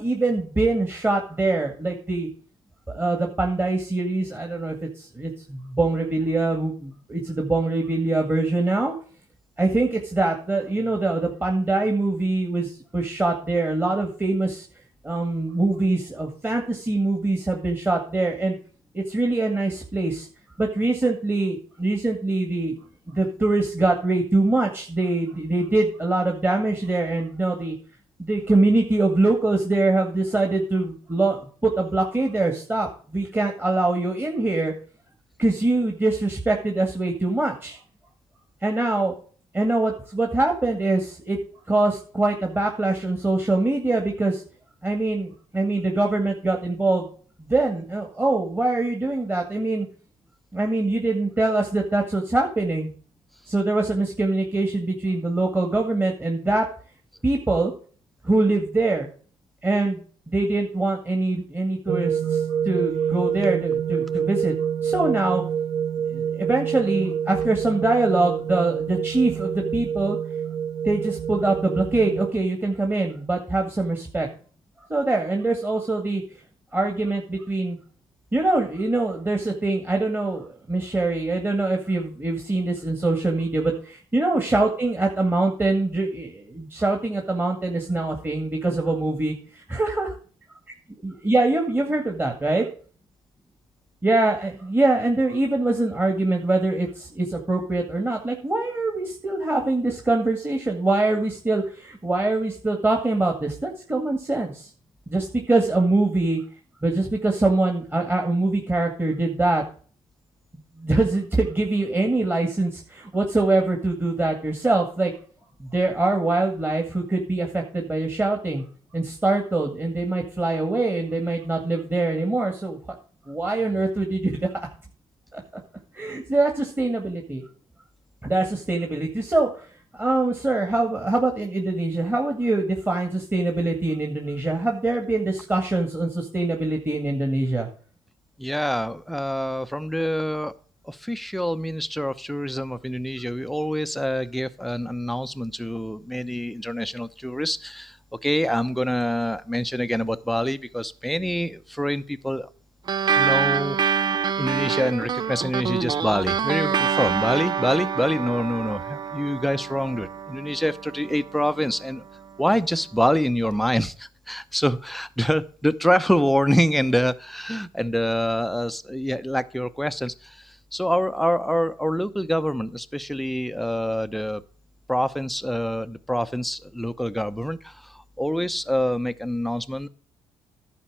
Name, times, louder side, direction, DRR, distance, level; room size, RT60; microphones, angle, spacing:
voice 1, 0.0-2.3 2.9-8.9 9.6-14.7 15.0-18.6 18.9-20.3 20.6-22.7 23.1-27.8 28.2-34.7 35.4-37.8 38.6-39.1 39.5-41.4 41.7-44.4 44.8-47.1 47.4-49.9 50.5-52.9 53.5-56.7 57.2-57.7 58.2-59.1 59.6-64.5 64.8-65.4 66.1-70.2 70.8-74.3 74.9-76.2 76.7-77.8 78.3-90.1 91.0-92.7 94.0-104.7 105.1-106.4 106.8-109.6 110.7-115.1 115.6-118.6 118.9-122.8 123.3-124.7 125.3-125.4 125.9-127.4 128.2-129.5 129.9-137.7, right 2 dB, 20° right, 2 dB, 2.1 m, -23 dB
sound 1, 61.9-72.3, right 8 dB, 70° right, 1.1 m, -27 dB
voice 2, 138.4-140.5 140.8-148.0 148.2-152.5 153.2-153.8 154.4-162.0 162.4-174.4 174.9-179.9, equal, ahead, 12 dB, 0.8 m, -25 dB
sound 2, 152.9-161.7, right 7 dB, 35° right, 0.4 m, -26 dB
11.0 x 4.5 x 7.5 m, 0.42 s
supercardioid pair, 65°, 12 cm